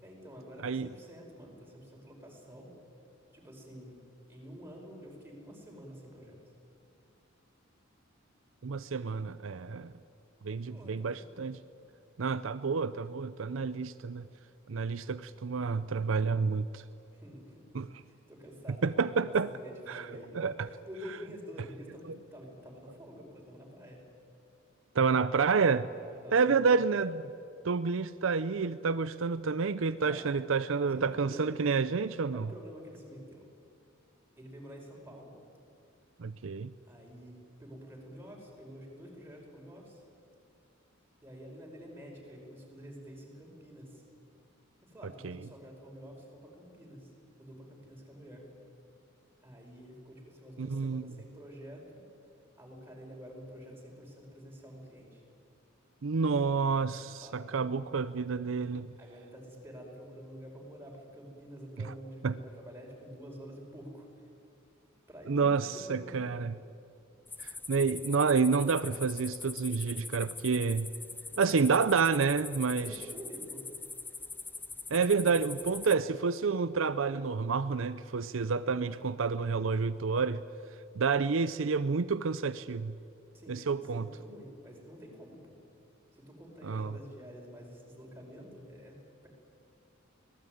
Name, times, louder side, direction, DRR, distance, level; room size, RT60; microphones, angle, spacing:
voice 1, 0.0-2.7 3.3-4.0 4.3-6.4 10.5-11.4 17.1-24.0 26.0-26.9 30.0-30.3 30.7-31.6 32.3-33.4 34.4-35.3 36.8-40.0 41.2-44.0 44.8-48.4 49.4-52.0 52.6-55.2 57.2-57.4 59.0-64.3 65.1-66.5 71.3-71.7 72.7-73.6 75.7-75.8 83.3-85.6 86.1-89.0, equal, 10° right, -1 dB, 5.4 m, -49 dB
voice 2, 8.6-9.9 10.4-11.6 12.2-14.3 14.7-16.8 17.7-17.9 18.8-19.5 19.9-20.1 20.3-20.7 24.9-25.9 26.3-27.2 27.6-32.5 36.2-36.7 45.2-45.4 50.6-51.0 56.0-58.9 62.2-62.3 65.3-66.5 67.4-70.9 71.4-72.9 74.9-80.4 81.0-82.9 83.5-84.1 86.6-86.9, right 5 dB, 70° right, 14 dB, 0.6 m, -29 dB
sound 1, 67.3-75.9, left 4 dB, 10° left, 0.8 m, -43 dB
25.0 x 18.5 x 9.2 m, 2.5 s
head